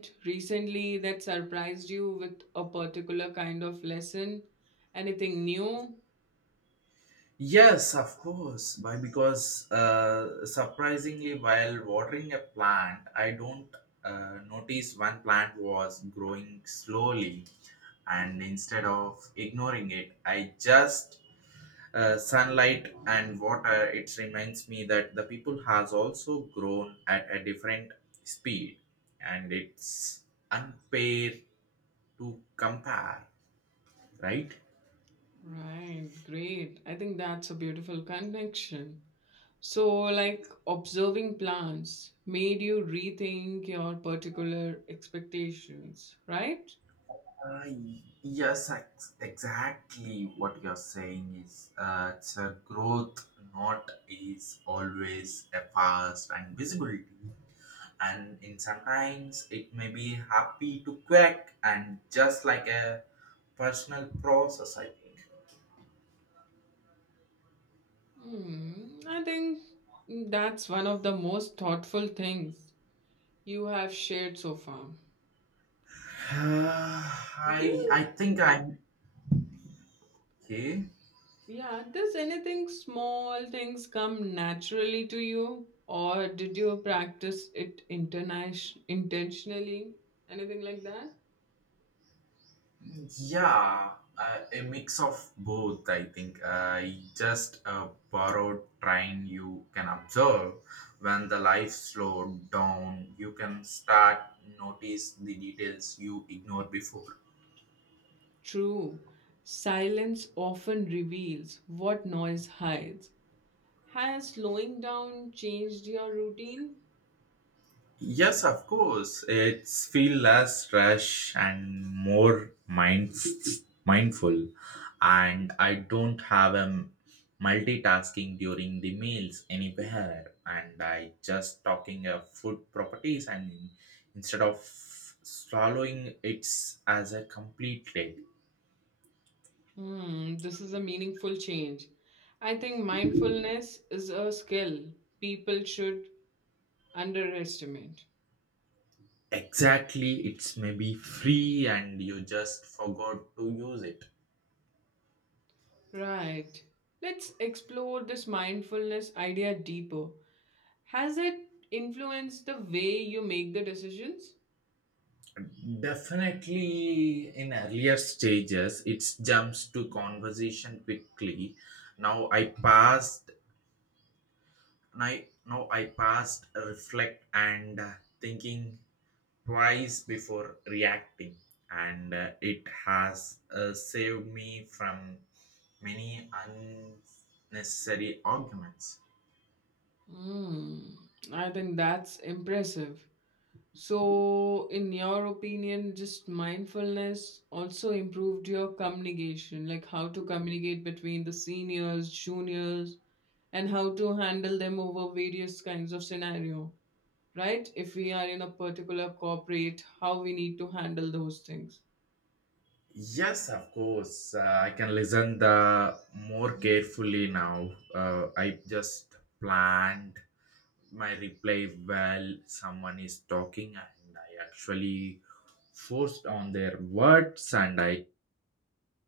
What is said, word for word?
recently that surprised you with a particular kind of lesson? Anything new? Yes, of course. Why? Because uh, surprisingly, while watering a plant, I don't uh, notice one plant was growing slowly, and instead of ignoring it, I just uh, sunlight and water. It reminds me that the people has also grown at a different speed, and it's unfair to compare, right? Right, great. I think that's a beautiful connection. So, like observing plants made you rethink your particular expectations, right? Uh, yes, ex- exactly what you're saying is uh, it's a growth, not is always a fast and visibility, and in sometimes it may be happy to quick and just like a personal process. I think. Hmm, I think that's one of the most thoughtful things you have shared so far. Do I I you, think I'm okay. yeah, does anything small things come naturally to you, or did you practice it internation intentionally? Anything like that? Yeah, uh, a mix of both. I think I just uh, borrowed train you can observe when the life slowed down. You can start notice the details you ignored before. True. Silence often reveals what noise hides. Has slowing down changed your routine? Yes, of course. It's feel less rush and more mind mindful, and I don't have a multitasking during the meals anywhere, and I just talking of food properties and instead of swallowing it's as a complete plate. Hmm, this is a meaningful change. I think mindfulness is a skill people should underestimate. Exactly, it's maybe free and you just forgot to use it. Right. Let's explore this mindfulness idea deeper. Has it influenced the way you make the decisions? Definitely, in earlier stages, it jumps to conversation quickly. Now I passed, I now I passed, reflect and uh, thinking twice before reacting, and uh, it has uh, saved me from many unnecessary arguments. Hmm, I think that's impressive. So, in your opinion, just mindfulness also improved your communication, like how to communicate between the seniors, juniors, and how to handle them over various kinds of scenario, right? If we are in a particular corporate, how we need to handle those things. Yes, of course. Uh, I can listen the more carefully now. Uh, I just planned my reply while someone is talking, and I actually forced on their words, and I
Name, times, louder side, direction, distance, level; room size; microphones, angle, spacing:
voice 1, 0.0-4.4 4.9-6.0 35.4-39.0 39.6-46.7 68.2-69.7 70.1-72.6 73.5-75.0 77.5-78.0 79.2-79.8 81.5-90.0 90.3-91.1 108.4-109.1 109.5-113.0 113.9-116.8 139.8-141.9 142.4-144.9 145.2-146.0 146.9-147.9 155.9-156.6 157.0-160.2 160.9-164.3 190.1-191.0 191.2-193.0 193.8-203.0 203.5-206.7 207.3-211.7, right 1 dB, 35° right, 0.8 m, -34 dB
voice 2, 7.4-13.6 14.0-21.1 21.5-27.9 28.3-28.7 29.2-30.2 30.5-31.4 32.2-33.2 34.2-34.6 36.1-36.2 47.1-48.9 49.2-53.1 53.5-57.3 57.6-63.0 63.6-64.9 75.9-78.7 80.5-80.9 92.8-107.1 118.0-123.6 123.9-138.1 143.0-143.3 149.3-153.9 165.4-173.2 174.9-178.7 179.5-181.3 181.7-185.2 185.8-186.9 187.5-188.9 212.9-219.0 219.4-220.1 220.9-223.9 224.1-225.1 225.8-228.0, right 4 dB, 85° right, 0.6 m, -29 dB
4.9 x 2.9 x 2.2 m
head